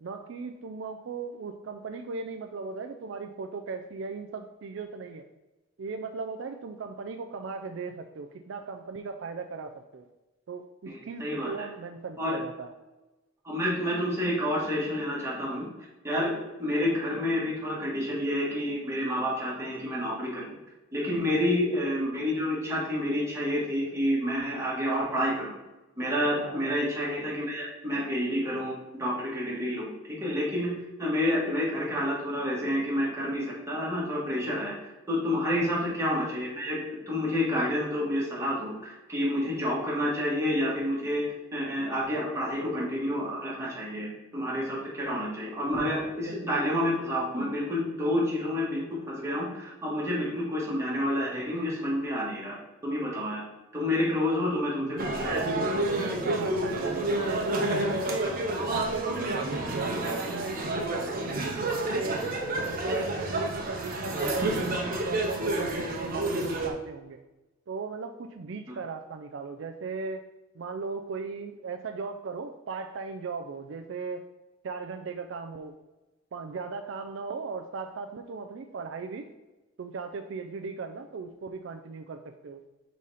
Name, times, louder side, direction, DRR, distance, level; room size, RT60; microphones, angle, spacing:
voice 1, 0.0-5.2 5.8-10.1 10.5-12.7 21.3-21.5 26.4-26.7 35.5-35.7 46.2-46.3 54.3-54.5 54.8-58.4 58.7-62.2 62.6-67.2 67.7-70.3 70.6-74.2 74.6-75.7 76.3-79.3 79.8-82.6, right 4 dB, 65° right, 6 dB, 0.4 m, -37 dB
voice 2, 10.9-11.5 12.2-12.4 13.4-15.6 16.0-16.3 16.6-20.5 20.9-25.6 26.0-28.7 29.0-30.7 31.0-34.7 35.1-36.8 37.1-41.3 41.5-44.1 44.3-52.6 52.8-53.4 53.7-55.4, left 1 dB, 15° right, -6 dB, 1.8 m, -29 dB
sound 1, 55.0-66.7, right 1 dB, 45° right, 0.9 m, -29 dB
5.5 x 4.1 x 4.8 m, 1.1 s
head